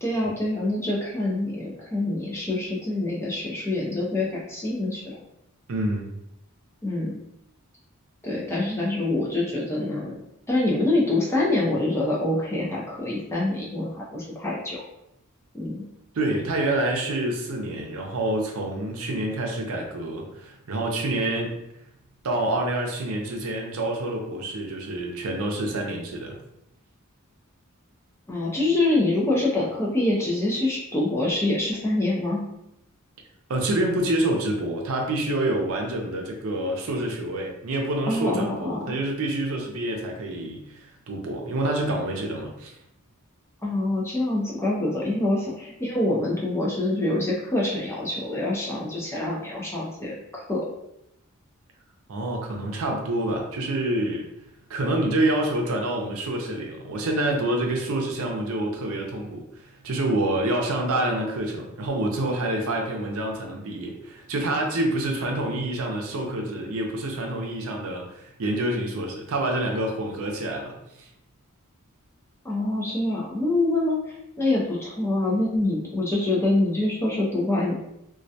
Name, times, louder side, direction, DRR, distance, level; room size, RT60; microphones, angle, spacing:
voice 1, 0.0-5.1 6.8-7.2 8.2-10.2 10.5-14.8 15.5-15.8 28.3-32.4 38.1-39.0 43.6-50.7 72.4-77.7, left 2 dB, 10° left, -4 dB, 0.4 m, -25 dB
voice 2, 5.7-6.1 16.1-21.5 22.2-26.4 33.5-42.7 52.1-54.3 54.7-59.4 59.8-70.7, right 1 dB, 70° right, 1 dB, 0.5 m, -27 dB
2.3 x 2.1 x 2.6 m, 0.82 s
head